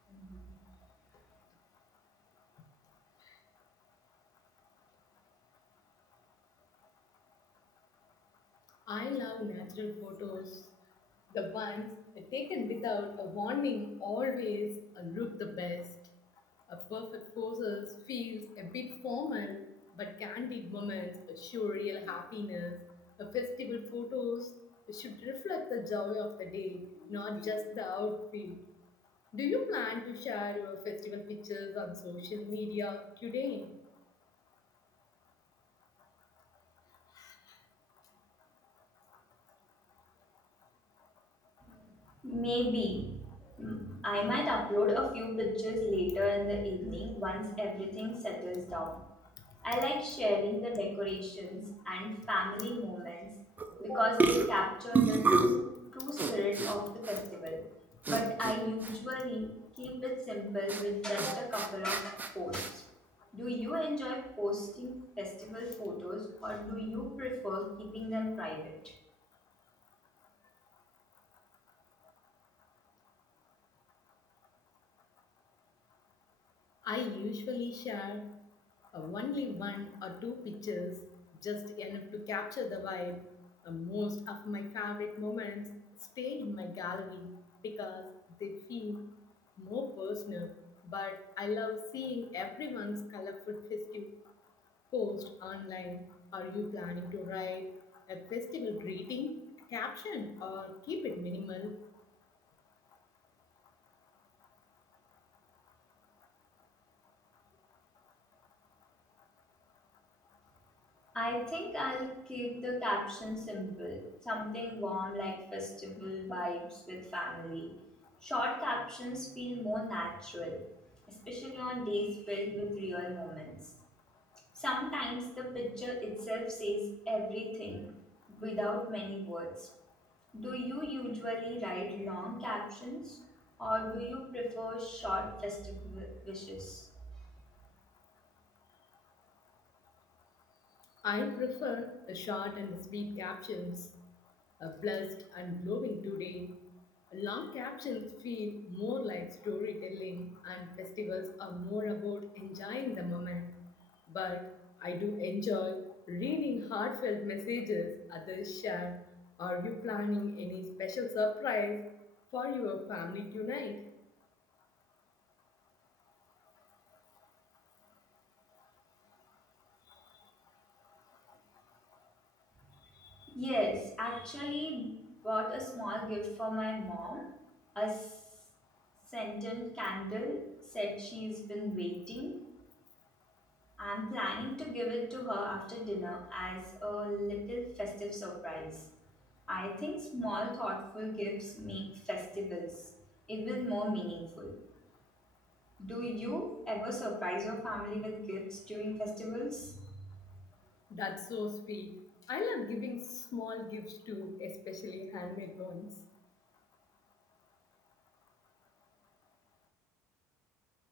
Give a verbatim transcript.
I love natural photos. The ones taken without a warning always uh, look the best. A perfect poses feels a bit formal, but candid moments show real happiness. A festival photos should reflect the joy of the day, not just the outfit. Do you plan to share your festival pictures on social media today? Maybe. Mm, I might upload a few pictures later in the evening once everything settles down. I like sharing the decorations and family moments because they capture the true spirit of the festival. But I usually keep it simple with just a couple of posts. Do you enjoy posting festival photos or do you prefer keeping them private? I usually share uh, only one or two pictures, just enough to capture the vibe. Uh, most of my favorite moments stay in my gallery because they feel more personal. But I love seeing everyone's colorful festive post online. Are you planning to write a festival greeting caption or keep it minimal? I think I'll keep the caption simple, something warm like festival vibes with family. Short captions feel more natural, especially on days filled with real moments. Sometimes the picture itself says everything without many words. Do you usually write long captions or do you prefer short festival wishes? I prefer the short and sweet captions, uh, blessed and glowing today. Long captions feel more like storytelling, and festivals are more about enjoying the moment. But I do enjoy reading heartfelt messages others share. Are you planning any special surprise for your family tonight? Yes, actually bought a small gift for my mom, a s- scented candle, said she's been waiting. I'm planning to give it to her after dinner as a little festive surprise. I think small thoughtful gifts make festivals even more meaningful. Do you ever surprise your family with gifts during festivals? That's so sweet. I love giving small gifts too, especially handmade ones.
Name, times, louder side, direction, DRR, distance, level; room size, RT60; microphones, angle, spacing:
voice 1, 0.1-0.4 41.7-41.8 42.2-49.0 49.6-53.3 53.8-55.6 55.9-57.6 58.1-59.5 59.8-62.8 63.3-68.9 111.1-117.7 118.2-120.6 121.3-123.5 124.5-127.9 128.3-129.7 130.3-133.2 133.6-136.9 173.3-174.9 175.2-177.3 177.7-178.2 179.1-180.4 180.7-182.3 183.8-188.7 189.5-192.7 193.3-194.6 195.8-199.9, left 1 dB, 10° left, -3 dB, 1.2 m, -36 dB
voice 2, 8.9-10.6 11.3-15.9 16.7-19.6 19.9-22.8 23.2-24.5 24.9-28.6 29.3-33.7 37.2-37.6 76.8-78.3 78.9-81.0 81.4-83.2 83.6-85.7 86.2-87.4 87.6-88.1 88.4-89.0 89.6-90.5 90.8-94.1 94.9-96.1 96.3-97.7 98.1-99.3 99.7-101.7 141.0-143.9 144.6-146.5 147.1-153.5 154.1-154.4 154.8-159.0 159.4-161.8 162.3-163.8 173.0-173.1 200.9-202.0 202.3-205.9, left 4 dB, 45° left, 7 dB, 0.5 m, -37 dB
throat mouth and nasal sounds, 53.6-53.8 54.1-55.6 56.2-56.8 57.0-57.2 58.0-58.5 58.8-59.0 60.7-60.8 61.2-62.7, right 3 dB, 20° right, 0.3 m, -29 dB
3.0 x 2.9 x 2.8 m, 0.92 s
hypercardioid pair, 65°, 9 cm